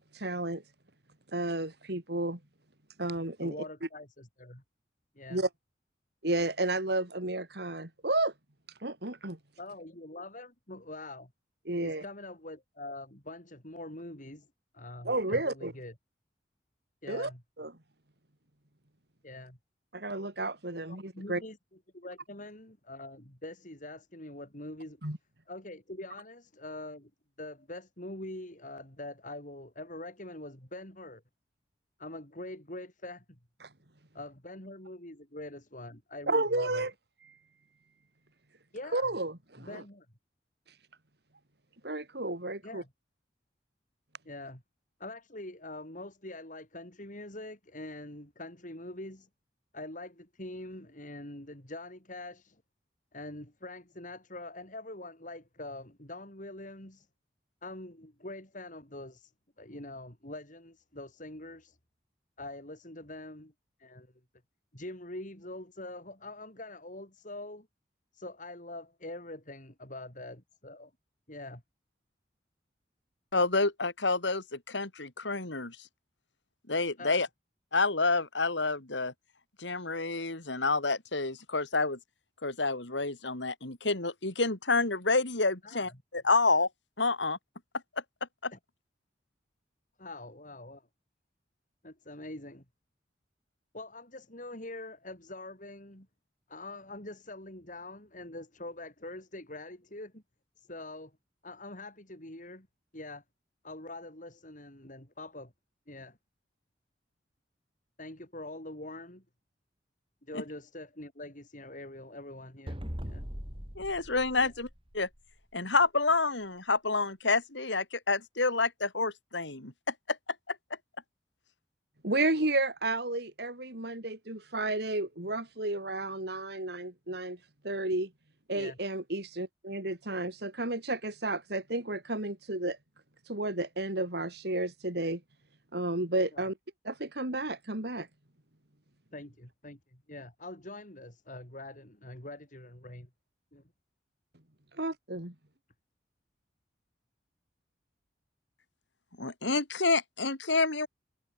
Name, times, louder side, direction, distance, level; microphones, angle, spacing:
voice 1, 0.1-0.6 1.3-2.4 3.0-3.5 5.3-5.5 6.2-8.3 8.8-9.4 11.7-12.0 15.0-15.7 17.1-17.3 17.6-17.7 19.9-21.4 25.0-25.2 33.6-33.7 36.3-36.9 38.9-39.8 41.8-42.8 122.0-127.4 127.6-128.1 128.5-132.8 133.3-135.2 135.7-136.5 136.8-138.1 144.8-145.3, right 2 dB, 65° right, 3.7 m, -32 dB
voice 2, 3.4-4.6 5.2-5.4 9.6-11.3 11.8-14.5 14.7-15.9 17.0-17.4 19.2-19.6 20.9-21.6 21.9-25.0 25.5-27.1 27.4-31.2 32.0-33.4 34.1-36.9 38.7-39.2 39.6-40.1 42.6-42.9 44.3-44.6 45.0-49.3 49.7-52.6 53.1-57.1 57.6-59.3 59.6-61.8 62.4-63.5 63.8-64.1 64.7-67.7 68.1-70.9 71.3-71.6 77.0-77.2 85.6-85.9 88.5-88.6 90.0-90.9 91.8-92.6 93.7-96.1 96.5-100.2 100.6-101.1 101.4-102.7 102.9-103.2 103.6-105.5 105.9-106.2 108.0-109.2 110.2-113.3 114.4-114.5 128.5-128.8 136.3-136.5 139.1-143.1 143.5-143.6, left 2 dB, 45° left, 6.0 m, -44 dB
voice 3, 73.3-75.8 76.7-77.3 77.7-79.1 79.6-82.0 82.4-86.7 87.0-87.4 88.4-88.5 110.3-110.4 113.8-114.7 114.9-115.1 115.5-119.7 120.1-120.2 120.5-120.6 149.2-150.9, left 3 dB, 85° left, 3.8 m, -28 dB
sound 1, 112.7-115.4, equal, 30° right, 5.5 m, -40 dB
head